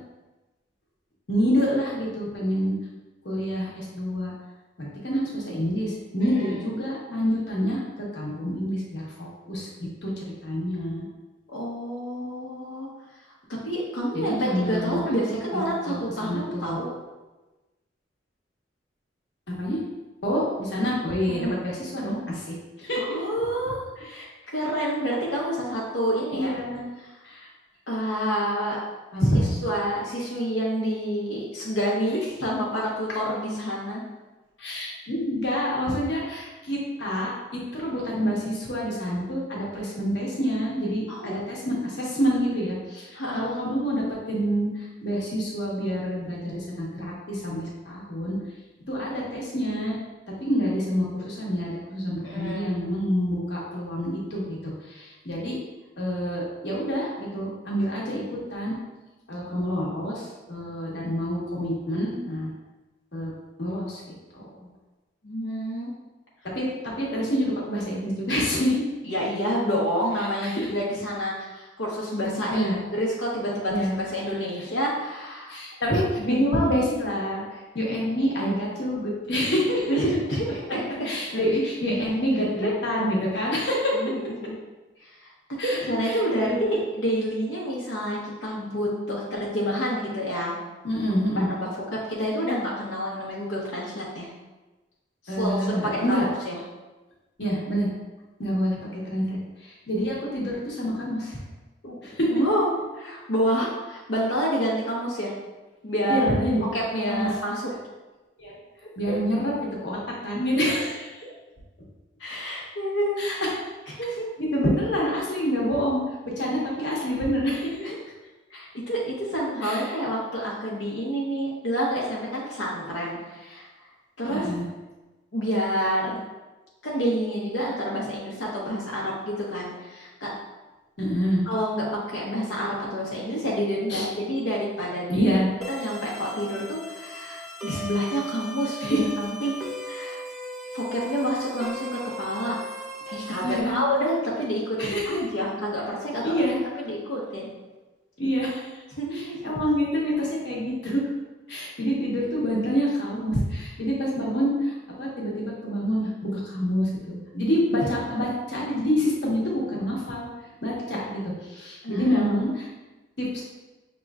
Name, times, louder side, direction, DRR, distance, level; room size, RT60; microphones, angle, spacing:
voice 1, 1.3-2.7 3.2-4.3 4.8-9.7 10.0-11.0 14.1-15.0 15.8-16.8 19.5-19.8 20.2-23.0 26.3-26.8 27.2-27.5 29.1-29.6 34.6-48.4 48.9-50.0 50.4-55.6 56.0-58.8 59.3-62.5 63.1-63.3 63.6-64.7 66.5-68.8 70.5-70.6 72.5-72.8 73.7-74.1 75.5-80.0 81.0-84.0 85.6-86.6 90.8-91.5 95.3-96.3 97.4-97.9 98.4-101.4 102.0-102.3 106.1-106.7 107.0-107.3 108.4-108.6 109.0-110.0 110.2-111.1 113.2-113.5 114.4-116.0 116.4-117.6 119.6-119.8 124.3-124.6 131.0-131.4 133.9-134.1 135.1-135.5 138.8-139.0 143.4-143.8 144.8-145.1 146.2-146.6 148.2-148.7 149.1-151.1 151.5-160.3 160.6-162.6 163.2-163.4, equal, 65° left, -4 dB, 1.1 m, -27 dB
voice 2, 6.2-6.6 11.5-12.9 13.6-16.9 21.3-21.5 23.0-26.5 27.9-28.8 29.6-32.2 32.4-34.0 41.1-41.5 43.1-43.5 52.2-52.8 65.2-65.9 69.0-75.6 76.2-76.7 79.9-80.8 81.3-81.4 82.6-82.7 83.9-84.6 85.0-85.3 85.6-90.5 91.3-94.3 95.2-96.6 101.8-102.0 102.3-102.7 102.9-105.3 105.8-106.2 106.7-107.6 109.1-109.2 110.6-110.7 111.2-111.3 112.2-113.4 113.9-114.3 117.7-118.0 118.5-123.7 124.2-124.5 125.3-126.2 126.8-130.3 131.5-135.2 135.7-139.5 139.8-140.2 140.7-142.7 143.1-146.3 146.8-147.5 149.0-149.4 151.8-151.9 161.8-162.2, equal, 85° left, -5 dB, 0.9 m, -28 dB
sound 1, 135.6-143.6, equal, ahead, 0.5 m, -38 dB
6.3 x 3.0 x 2.3 m, 1.1 s
head